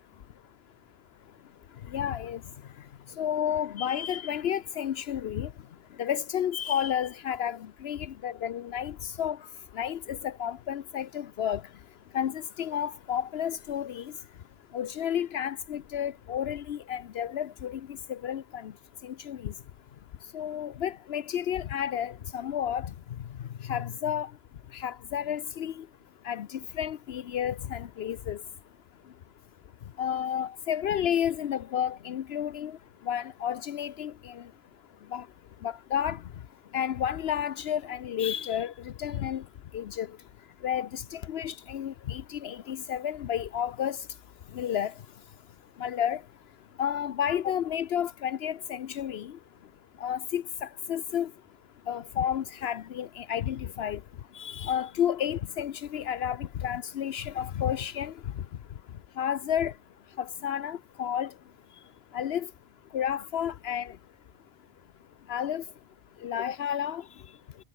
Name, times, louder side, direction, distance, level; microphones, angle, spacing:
voice 1, 1.9-2.4 3.2-5.5 6.0-9.4 9.7-11.6 12.1-14.1 14.7-18.7 19.0-19.5 20.3-22.9 23.7-24.3 24.7-25.9 26.2-28.4 30.0-32.8 33.1-34.4 35.1-35.3 35.6-36.2 36.7-39.4 39.7-40.1 40.6-44.0 44.5-44.9 45.8-46.2 46.8-49.4 50.0-51.3 51.9-54.0 54.3-58.1 59.2-59.7 60.2-61.3 62.1-62.5 62.9-63.9 65.3-65.6 66.2-67.0, left 9 dB, 80° left, 0.9 m, -31 dB
omnidirectional pair, 1.1 m